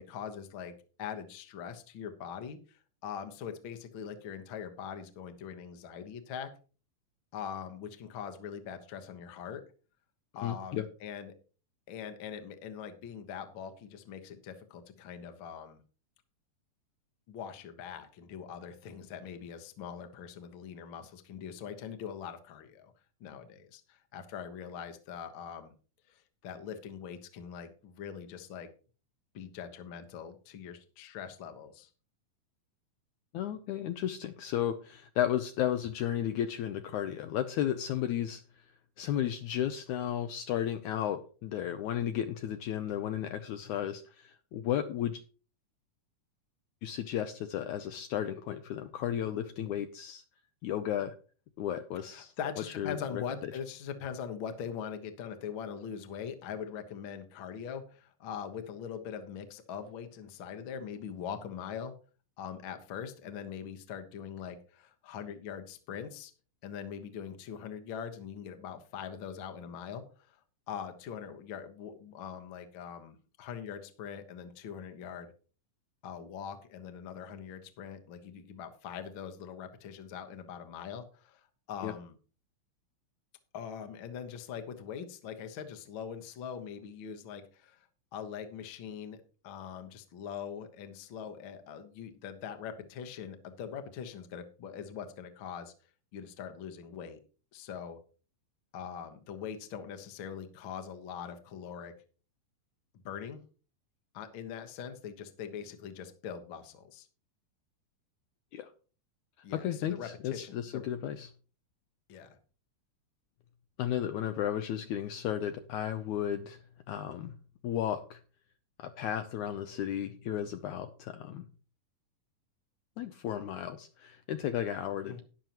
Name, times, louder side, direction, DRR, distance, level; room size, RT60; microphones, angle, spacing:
voice 1, 0.0-6.5 7.3-9.6 10.3-11.3 11.9-15.8 17.3-22.9 23.2-25.7 26.1-28.7 29.3-31.9 52.1-61.9 62.4-66.3 66.6-70.4 70.7-75.3 76.0-82.1 83.5-87.9 88.1-89.2 89.4-95.7 96.1-97.2 97.5-98.0 98.7-101.9 103.0-103.4 104.1-107.1 109.4-110.9 112.1-112.4 125.1-125.2, left 7 dB, 55° left, 6 dB, 1.4 m, -42 dB
voice 2, 10.4-10.9 33.3-38.4 39.0-45.2 46.8-50.2 50.6-51.1 51.6-52.3 52.6-53.0 53.4-53.5 81.8-81.9 108.5-108.7 109.5-111.3 113.8-116.6 116.9-117.3 117.6-118.2 118.8-121.4 123.0-125.2, left 10 dB, 75° left, 8 dB, 1.9 m, -34 dB
12.5 x 10.5 x 3.0 m, 0.38 s
omnidirectional pair, 3.9 m